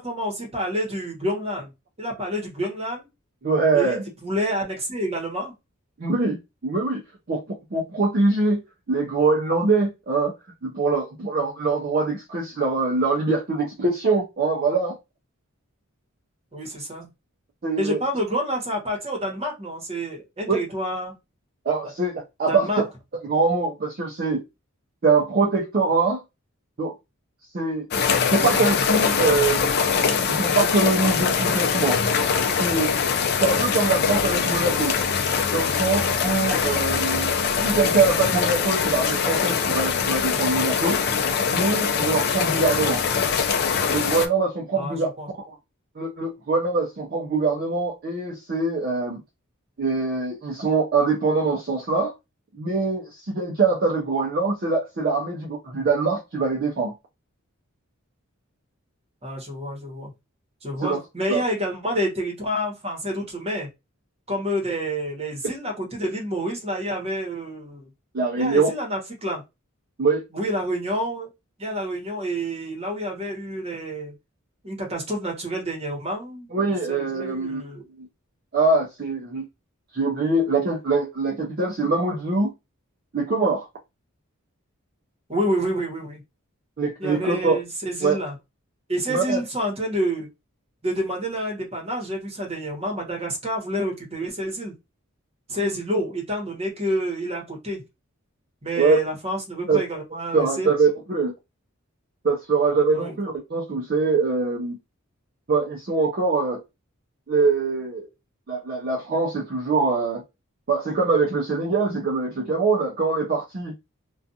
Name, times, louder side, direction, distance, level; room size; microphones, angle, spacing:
voice 1, 0.0-1.7 2.0-3.1 3.7-5.5 16.5-17.1 17.8-21.1 22.5-22.8 44.7-45.3 59.2-60.1 60.6-63.7 64.3-67.9 68.4-69.4 70.3-71.3 71.6-74.1 74.6-76.5 76.9-77.8 85.3-86.2 87.0-88.3 88.9-90.3 90.8-94.7 95.5-97.8 98.6-100.7 102.9-103.1, equal, 30° right, 1.0 m, -28 dB
voice 2, 3.4-4.0 6.0-7.0 7.3-8.6 8.9-10.3 10.6-15.0 17.6-18.1 20.5-20.6 21.7-22.9 23.1-24.4 25.0-26.2 26.8-26.9 27.5-27.8 28.3-29.7 30.3-32.0 32.6-32.9 33.4-35.0 35.5-37.3 37.6-41.0 41.5-43.0 43.9-45.1 45.4-45.6 46.0-49.2 49.8-52.1 52.5-56.9 60.8-61.0 61.3-61.5 68.1-68.7 70.0-70.2 76.5-77.6 78.0-78.1 78.5-79.5 79.9-82.5 83.1-83.7 86.8-87.6 88.0-88.2 89.1-89.4 95.6-95.8 98.7-99.0 99.7-99.8 100.3-101.3 102.2-104.8 105.5-106.6 107.3-108.1 108.5-110.2 110.7-113.7, right 3 dB, 45° right, 0.5 m, -23 dB
sound 1, 27.9-44.3, left 6 dB, 50° left, 0.4 m, -23 dB
2.4 x 2.3 x 2.6 m
head